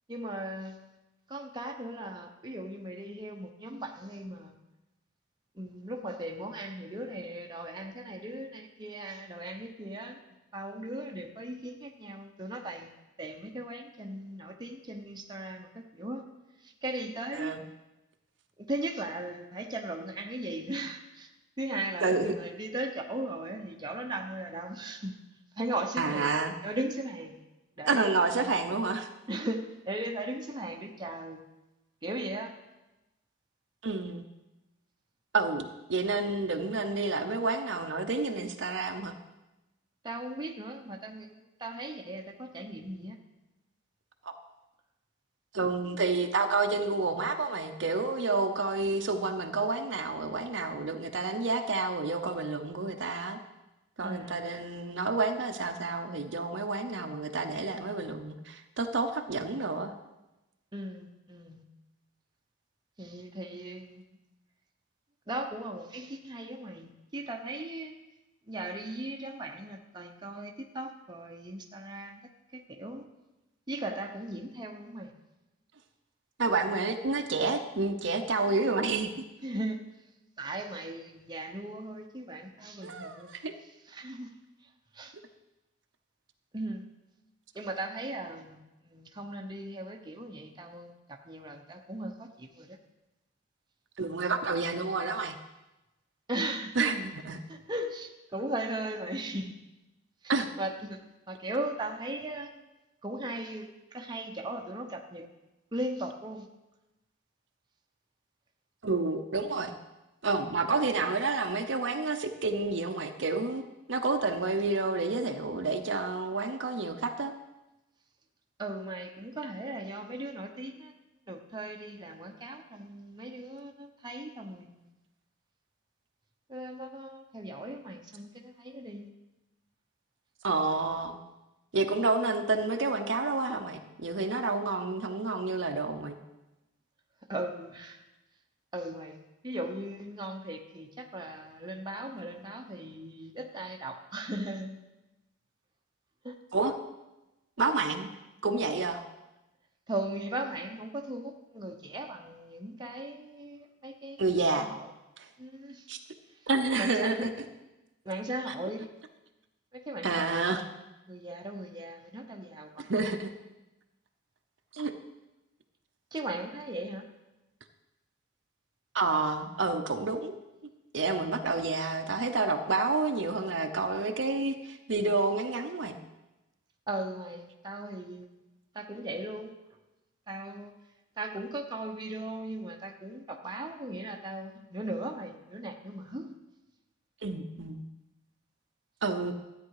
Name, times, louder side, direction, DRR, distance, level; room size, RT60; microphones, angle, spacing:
voice 1, 0.1-0.9 1.3-4.5 5.6-10.2 10.5-12.9 13.2-16.2 16.6-17.5 18.7-21.3 21.6-25.2 25.6-26.4 26.6-27.4 27.8-28.5 29.3-31.4 32.0-32.5 40.0-43.2 54.0-54.5 60.7-61.6 63.0-64.0 65.3-67.9 68.5-72.2 72.5-73.0 73.7-75.1 79.4-79.8 80.4-83.4 83.9-84.3 84.9-85.1 86.5-86.8 87.5-90.9 91.3-92.8 96.3-96.7 97.5-99.5 100.6-101.0 101.3-102.5 103.0-103.7 103.9-105.3 105.7-106.5 118.6-120.9 121.3-124.7 126.5-129.1 133.5-133.6 137.3-138.0 138.7-139.2 139.4-144.8 146.2-146.4 149.9-154.9 155.4-155.8 156.8-157.3 158.0-158.9 159.7-160.1 160.4-160.6 161.1-162.8 166.1-167.0 176.9-178.3 178.7-179.5 180.3-180.7 181.2-186.3 189.2-189.3, right 1 dB, 20° right, 2 dB, 0.9 m, -38 dB
voice 2, 22.0-22.3 26.0-26.5 27.9-29.1 33.8-34.2 35.3-39.1 45.5-53.4 54.0-59.9 76.4-79.1 82.8-83.5 94.0-95.4 96.8-97.4 100.3-100.5 108.8-109.7 110.2-113.6 113.9-117.3 130.4-131.2 131.7-136.2 146.5-146.7 147.6-148.1 148.4-149.0 154.2-154.7 155.2-155.3 155.9-156.0 156.5-157.2 160.0-160.6 162.8-163.3 164.7-164.9 168.9-170.3 170.9-176.0 187.2-187.8 189.0-189.3, right 3 dB, 65° right, 7 dB, 0.8 m, -29 dB
13.0 x 9.2 x 4.8 m, 0.99 s
head